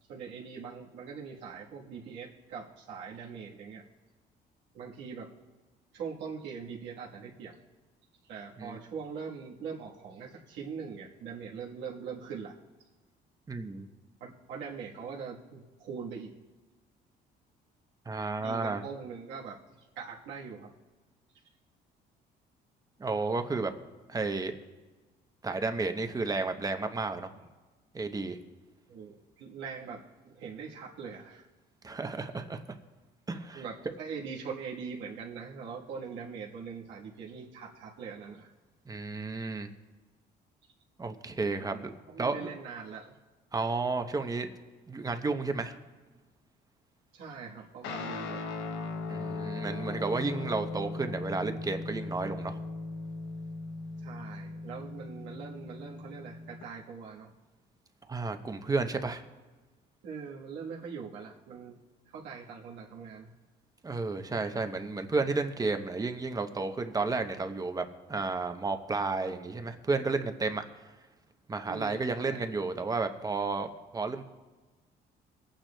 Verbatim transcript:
ส่วนใหญ่ เอ ดี บางมันก็จะมีสายพวก ดี พี เอส กับสาย damage อย่างเงี้ยบางทีแบบช่วงต้นเกม ดี พี เอส อาจจะได้เปรียบแต่พอช่วงเริ่มเริ่มออกของได้สักชิ้นหนึ่งเนี่ย damage เริ่มเริ่มเริ่มขึ้นละอืมเพราะ damage เขาก็จะคูณไปอีกอ่าอีกกระโปงหนึ่งก็แบบกะอักได้อยู่ครับโอ้ก็คือแบบไอ้สายดาเมจนี่คือแรงแบบแรงมากๆเลยเนาะ เอ ดี แรงแบบเห็นได้ชัดเลยอะแบบถ้า เอ ดี ชน เอ ดี เหมือนกันนะแล้วตัวหนึ่งดาเมจตัวหนึ่งสาย ดี พี เอส นี่ชัดๆเลยอันนั้นอืมโอเคครับแล้วไม่ได้เล่นนานแล้วอ๋อช่วงนี้งานยุ่งใช่ไหมใช่ครับเพราะว่าเหมือนเหมือนกับว่ายิ่งเราโตขึ้นแต่เวลาเล่นเกมก็ยิ่งน้อยลงเนาะใช่แล้วมันมันเริ่มมันเริ่มเขาเรียกอะไรกระจายตัวเนาะอ่ากลุ่มเพื่อนใช่ปะเออมันเริ่มไม่ค่อยอยู่กันละมันเข้าใจต่างคนต่างทำงานเออใช่ใช่เหมือนเหมือนเพื่อนที่เล่นเกมเนี่ยยิ่งยิ่งเราโตขึ้นตอนแรกเนี่ยเราอยู่แบบอ่ามปลายอย่างนี้ใช่ไหมเพื่อนก็เล่นกันเต็มอ่ะมหาลัยก็ยังเล่นกันอยู่แต่ว่าแบบพอพอเริ่ม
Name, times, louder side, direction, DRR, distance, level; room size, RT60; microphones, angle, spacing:
voice 1, 0.1-3.8 4.7-5.3 5.9-7.6 8.3-12.5 14.2-16.3 18.4-20.7 28.9-31.4 33.5-38.5 41.6-43.2 47.1-48.5 54.0-57.3 60.0-61.8 62.0-63.3 71.6-72.5, right 6 dB, 90° right, -4 dB, 1.3 m, -42 dB
voice 2, 13.5-13.9 18.1-18.8 23.0-23.7 24.1-24.6 25.4-27.3 27.9-28.4 31.8-32.6 33.3-33.6 38.9-39.7 41.0-41.9 42.2-42.5 43.5-44.5 44.9-45.8 49.1-52.6 58.1-59.2 63.8-70.6 71.5-74.2, right 3 dB, 20° right, 7 dB, 0.8 m, -32 dB
Guitar, 47.8-56.6, left 3 dB, 85° left, 0.9 m, -38 dB
25.0 x 8.9 x 2.2 m, 1.2 s
cardioid pair, 105°, 18 cm